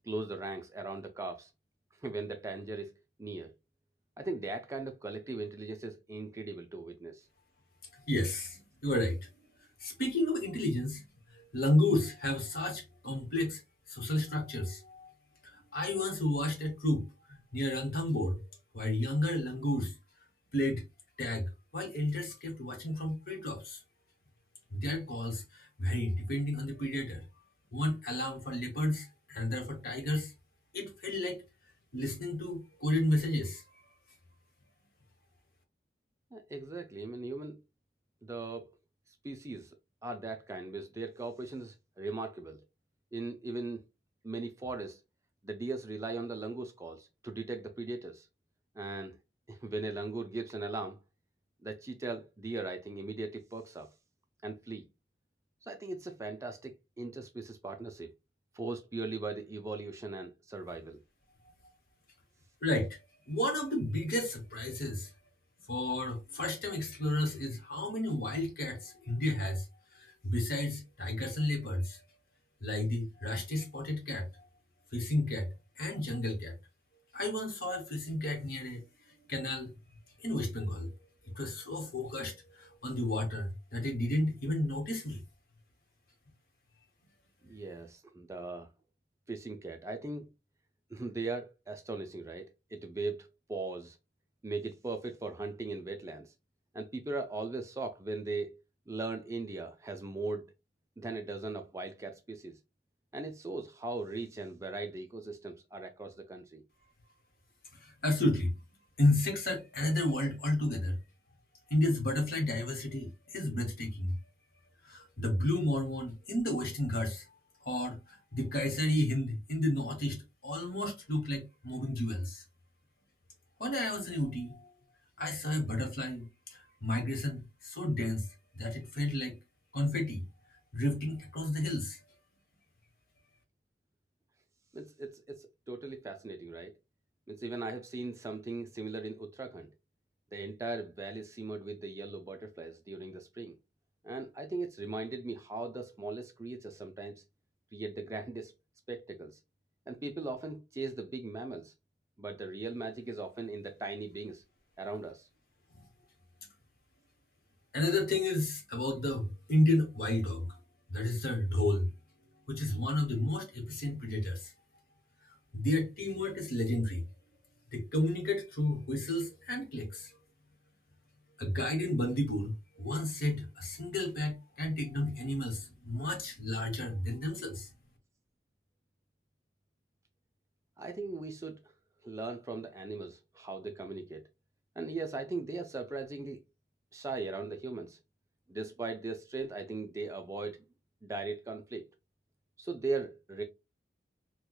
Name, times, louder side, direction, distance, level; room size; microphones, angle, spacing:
voice 1, 0.0-1.5 2.0-2.9 3.2-3.5 4.2-7.3 36.3-37.6 38.2-38.7 39.1-39.7 40.0-42.6 43.1-43.8 44.2-45.0 45.4-48.3 48.8-49.2 49.5-51.0 51.6-53.9 54.4-54.8 55.6-58.1 58.5-61.0 87.5-88.7 89.3-90.3 90.9-94.0 94.4-96.3 96.7-98.6 98.9-100.5 101.0-102.6 103.1-106.6 134.7-136.7 137.3-139.7 140.3-143.6 144.0-147.2 147.7-148.5 148.9-149.4 149.9-151.7 152.2-154.4 154.8-155.3 180.8-181.6 182.0-184.2 184.8-186.4 186.9-188.0 188.5-190.6 191.0-191.9 192.6-193.4, right 3 dB, 15° right, 0.3 m, -39 dB
voice 2, 7.9-9.3 9.8-11.0 11.3-13.6 13.9-15.1 15.4-17.1 17.5-18.4 18.7-19.9 20.5-20.8 21.2-23.8 24.7-27.2 27.7-30.3 30.7-31.4 31.9-33.6 62.6-63.0 63.3-65.1 65.7-69.6 69.9-72.0 72.6-74.3 74.9-75.5 75.8-76.5 77.1-78.8 79.3-79.8 80.2-80.9 81.3-85.2 107.8-108.5 109.0-111.0 111.7-114.2 114.8-117.3 117.6-122.4 123.6-124.7 125.2-128.2 128.6-129.4 129.7-130.2 130.7-132.0 155.7-155.8 157.7-160.6 160.9-161.9 162.5-164.5 165.5-167.0 167.7-170.1 171.4-177.7, left 1 dB, 55° left, 1.2 m, -32 dB
4.5 x 2.2 x 2.2 m
head